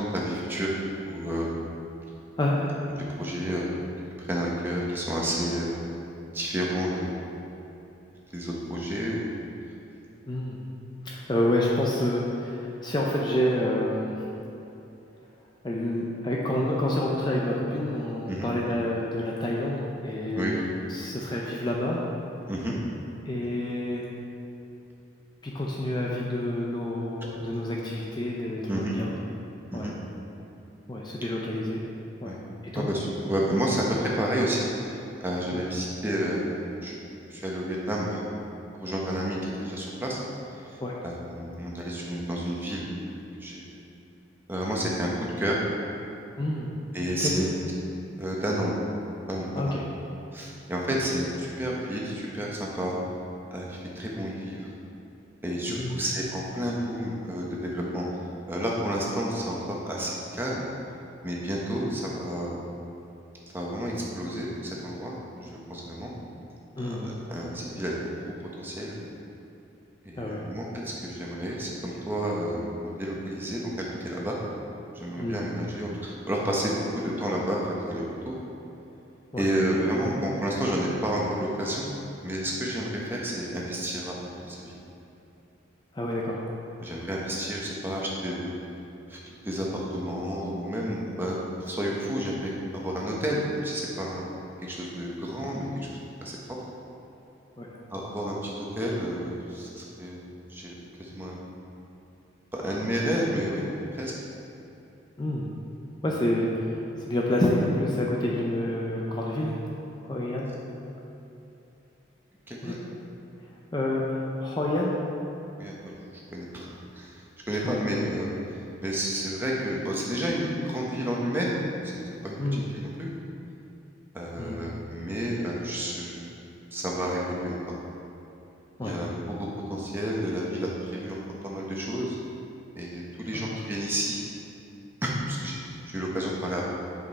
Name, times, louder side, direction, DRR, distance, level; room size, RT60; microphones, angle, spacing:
voice 1, 0.1-0.7 1.1-1.5 3.2-3.7 4.2-5.8 6.3-7.1 8.3-9.3 18.3-18.4 20.4-20.6 22.5-22.8 28.7-29.0 29.7-29.9 32.2-32.4 32.7-38.3 38.7-40.2 40.6-42.8 43.4-43.8 44.5-45.6 46.9-47.6 48.2-48.7 49.3-49.8 50.3-53.0 53.5-54.7 55.4-58.0 58.5-60.7 61.2-62.6 63.5-66.1 66.8-69.0 70.0-73.7 74.0-74.4 74.9-78.3 79.4-81.9 82.2-84.2 84.4-84.8 86.8-88.5 89.1-94.2 94.6-95.9 96.2-96.4 97.9-100.2 100.5-101.4 102.5-104.1 106.1-106.2 112.5-112.8 115.6-115.9 116.3-116.7 116.9-117.2 117.5-122.4 122.7-123.1 124.1-126.3 126.7-127.6 128.8-132.2 132.7-134.2 135.0-135.6 135.9-136.6, equal, 10° right, -4 dB, 1.0 m, -30 dB
voice 2, 2.4-2.9 10.3-10.6 11.0-14.3 15.6-20.4 20.9-22.0 23.3-24.0 25.4-29.1 29.7-29.9 30.9-31.9 32.2-32.3 32.6-32.9 35.5-35.6 40.8-41.0 46.4-46.7 47.2-47.5 49.6-49.8 55.7-56.0 66.8-67.1 70.2-70.4 75.2-75.4 79.3-79.5 85.9-86.4 97.6-97.7 105.2-105.5 106.0-109.6 110.0-110.6 112.6-112.8 113.7-115.0 117.6-118.0 122.4-122.7 124.4-124.6 128.8-129.0 133.3-133.6, left 1 dB, 25° left, -3 dB, 0.6 m, -28 dB
7.9 x 5.3 x 4.1 m, 2.9 s
head